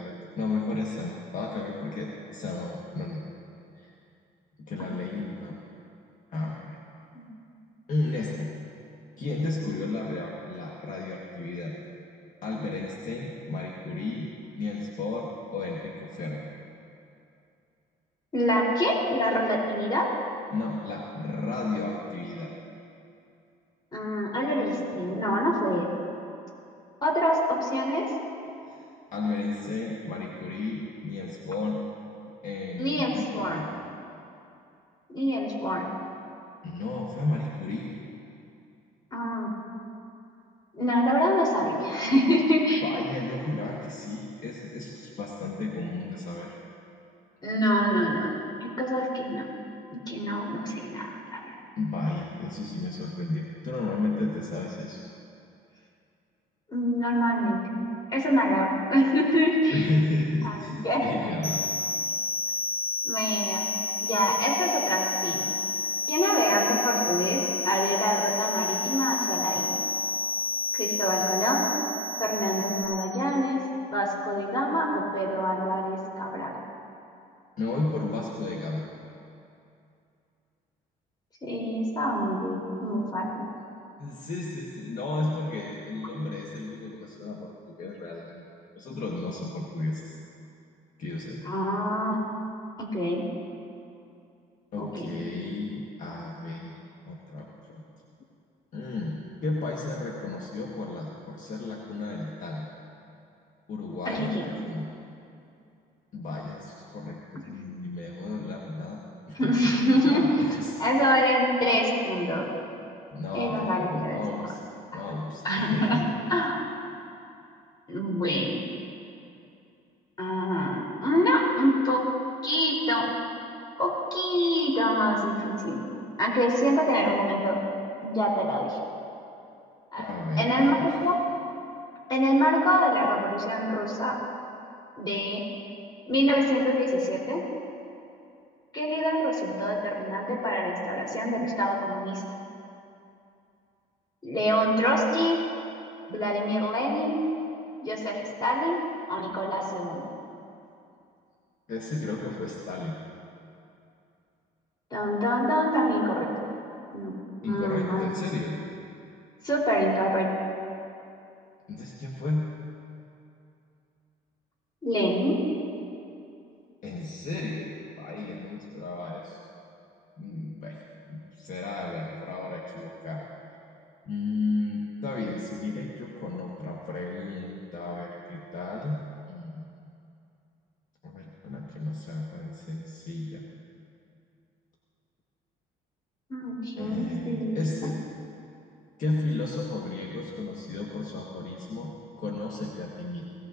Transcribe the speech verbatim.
No, mejor esa. La otra vez porque esa no, no, que la leí, no. A ver. Mm, Esta. ¿Quién descubrió la, rea- la radioactividad? ¿Albert Einstein, Marie Curie, Niels Bohr o Enrico Fermi? ¿La qué? ¿La relatividad? No, la radioactividad. Mm, Albert Einstein. No, no fue él. Otras opciones, Albert Einstein, Marie Curie, Niels Bohr, Niels Enrico Bohr. Fermi. Niels Bohr. No, fue Marie Curie. Ah, no, la verdad no sabía. Vaya, yo juraba que sí. Es, eso es bastante común de saber. No, no, no, no. Hay cosas que no, que no, no sé nada, la verdad. Vaya, eso sí me sorprendió. Tú normalmente te sabes eso. Mm, Normalmente. Es un halago. Ok. Y veamos. Bueno, ya, esta es otra simple. ¿Qué navegante portugués abrió la ruta marítima hacia la India? ¿Cristóbal Colón, Fernando de Magallanes, Vasco de Gama o Pedro Álvarez Cabral? Me voy por Vasco de Gama. Sí, estaba muy, muy fácil. Sí, sí, sí. No, es porque el nombre es el único que suena portugués realmente. Los otros no son portugueses, que yo sepa. Ah, ok, Ok, ok. a ver, otra, otra, otra. Mm, ¿Qué país es reconocido por la, por ser la cuna del tango? ¿Uruguay o Argentina. Argentina? Vaya, eso es correcto. Ni me dejó de hablar nada. Vamos. Eso valen tres puntos. No, Eso vale tampoco, no tres abuse, puntos. no abuse. Bueno, ah, no, un poquito, poquito más difícil. Aunque siento que en algún momento ya te lo dije. A ver, A ver, en el veamos. marco, en el marco de la Revolución Rusa de mil novecientos diecisiete, ¿qué líder resultó determinante para la instauración del Estado comunista? ¿León Trotsky, Vladimir Lenin, Joseph Stalin o Nicolás segundo? Ese creo que fue Stalin. Tan, tan, tan, tan incorrecto. No, muy Incorrecto, mal. ¿en serio? Súper incorrecto. Entonces, ¿quién fue? Lenin. ¿En serio? Vaya, no me esperaba eso. Mm, Bueno, será bueno por ahora equivocarme. Mm, está bien, seguiré yo con otra pregunta, a ver qué tal. Mm, a ver, una que no sea tan sencilla. Ok, estoy Eh, lista. este, ¿qué filósofo griego es conocido por su aforismo? Conócete a ti mismo.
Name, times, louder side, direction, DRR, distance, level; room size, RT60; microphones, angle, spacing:
voice 1, 0.0-3.2 3.8-3.9 4.6-5.6 6.3-6.8 7.9-8.5 9.2-11.7 12.4-14.3 14.6-16.4 20.5-22.5 28.7-28.8 29.1-31.8 32.4-33.7 36.6-37.9 42.8-46.6 51.8-55.0 59.7-60.8 61.0-61.8 77.6-78.9 84.0-88.4 88.7-90.2 91.0-91.5 94.7-96.7 97.0-97.8 98.7-102.7 103.7-104.9 106.1-109.0 109.3-110.8 113.1-114.6 114.9-116.1 130.0-130.9 151.7-153.0 157.4-158.6 161.7-162.5 166.8-169.4 170.2-173.3 174.0-179.0 179.3-179.7 181.0-183.4 186.8-188.0 189.0-191.9 192.2-193.2, left 2 dB, 50° left, -2 dB, 1.5 m, -33 dB
voice 2, 18.3-20.1 23.9-25.9 27.0-28.1 32.8-33.6 35.1-35.9 39.1-39.5 40.7-42.8 47.4-49.5 49.9-51.5 56.7-57.6 58.1-59.9 60.4-61.0 63.0-63.6 64.0-65.4 66.1-67.4 67.6-69.7 70.7-71.7 72.2-73.6 73.9-76.6 81.4-83.4 91.5-92.2 92.8-93.2 94.8-95.2 104.1-104.5 109.3-112.5 113.3-114.2 114.9-115.0 115.4-116.0 116.3-116.6 117.9-118.6 120.2-122.0 122.4-123.1 123.8-125.8 126.2-127.6 128.0-128.8 129.9-130.1 130.4-131.2 132.1-134.1 135.0-135.4 136.1-137.4 138.7-142.2 144.2-145.4 146.1-147.2 147.8-148.8 149.1-150.0 154.9-156.3 156.9-158.1 159.4-160.3 164.8-165.4 186.3-187.9, equal, 25° left, -2 dB, 3.8 m, -26 dB
sound 1, 61.4-72.8, left 3 dB, 5° right, 3.7 m, -30 dB
22.0 x 18.0 x 2.6 m, 2.6 s
cardioid pair, 110°, 17 cm